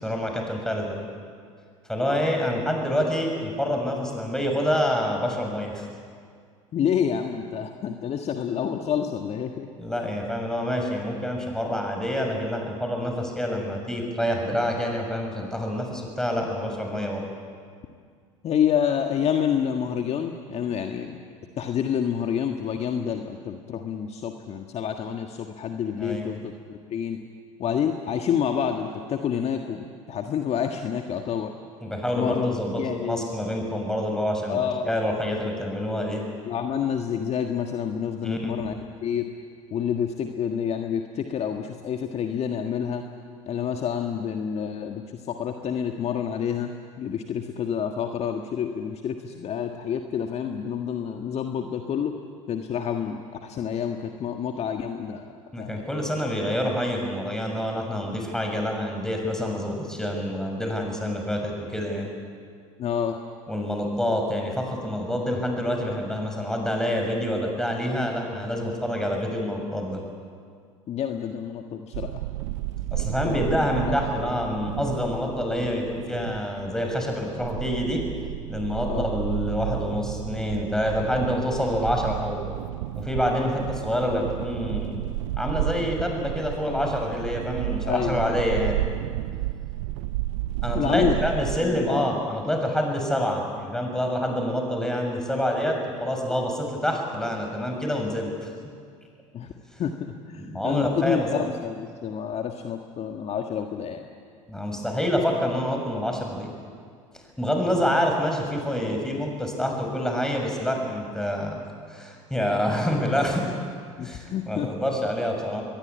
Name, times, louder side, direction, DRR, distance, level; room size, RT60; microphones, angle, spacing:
voice 1, 0.0-1.0 1.9-5.9 9.8-17.3 26.0-26.3 31.8-36.2 38.2-38.5 55.5-62.1 63.5-70.0 72.9-78.0 78.5-82.4 83.0-85.0 85.4-88.8 90.6-98.5 99.7-99.8 100.4-101.4 104.5-106.5 107.1-111.6 111.9-113.5 114.0-115.6, equal, 5° left, 2 dB, 6.5 m, -27 dB
voice 2, 6.7-9.7 18.4-21.2 21.6-27.2 27.6-31.5 32.2-33.3 34.5-34.9 36.5-38.7 39.0-39.3 39.7-43.0 43.5-46.7 47.0-52.1 52.5-55.3 55.6-55.9 62.8-63.2 70.9-72.2 73.2-73.4 78.8-79.0 87.9-88.4 90.7-92.0 99.3-99.5 99.8-104.1 114.0-114.7, left 8 dB, 40° left, 5 dB, 1.6 m, -28 dB
sound 1, 71.9-91.6, right 15 dB, 65° right, 0.9 m, -32 dB
24.5 x 21.5 x 8.7 m, 2.1 s
figure-of-eight pair, 65°, 17 cm